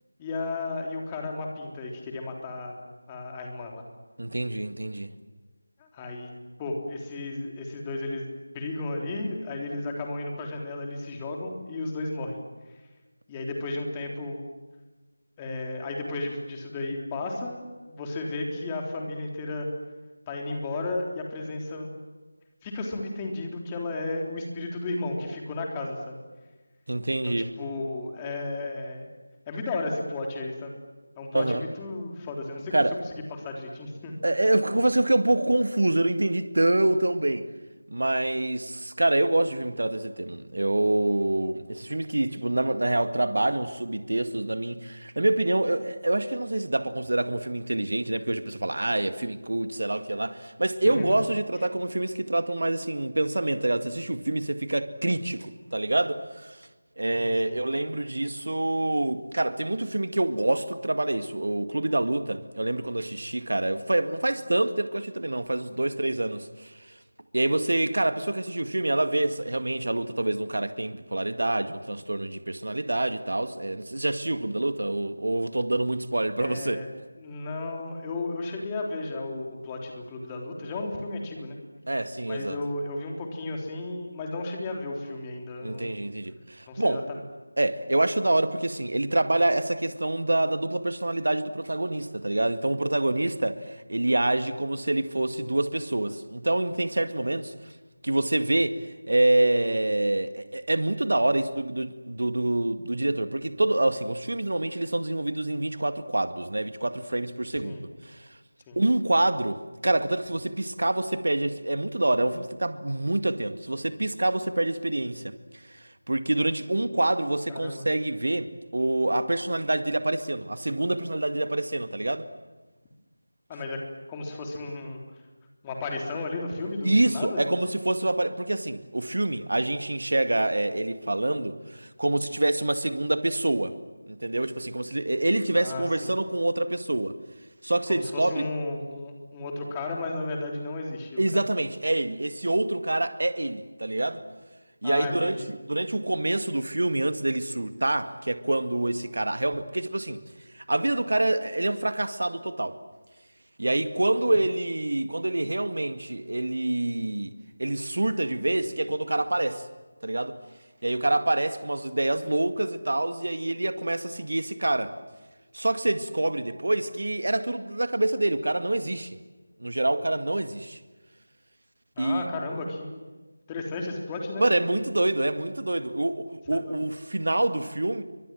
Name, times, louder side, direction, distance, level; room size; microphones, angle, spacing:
voice 1, 0.2-3.8 5.8-6.3 6.6-12.4 13.3-14.4 15.4-17.6 17.9-19.7 20.3-21.9 22.6-26.2 27.2-29.1 29.5-30.8 31.2-32.7 33.4-34.1 50.9-51.2 57.1-57.6 76.4-76.9 77.2-81.6 82.3-86.0 86.7-87.2 107.6-107.8 108.7-108.8 117.5-117.8 123.5-123.8 124.1-125.0 125.6-127.4 135.5-136.1 137.9-141.2 144.8-145.5 154.3-154.4 172.0-173.0 173.5-174.6 176.5-176.8, left 2 dB, 15° left, 3.5 m, -33 dB
voice 2, 4.2-5.1 26.9-27.5 31.3-31.6 32.7-33.0 34.2-37.5 37.9-56.6 57.0-66.8 67.3-76.8 81.9-82.6 85.6-87.1 87.6-97.7 98.0-98.8 99.1-108.3 108.8-122.3 126.8-133.7 134.1-137.2 137.6-138.5 141.2-144.2 144.8-150.2 150.5-152.8 153.6-157.3 157.6-159.7 160.0-160.4 160.8-164.9 165.5-169.2 169.6-170.8 172.0-172.3 174.4-178.0, right 1 dB, 60° right, 2.0 m, -26 dB
30.0 x 24.5 x 7.6 m
figure-of-eight pair, 165°, 0 cm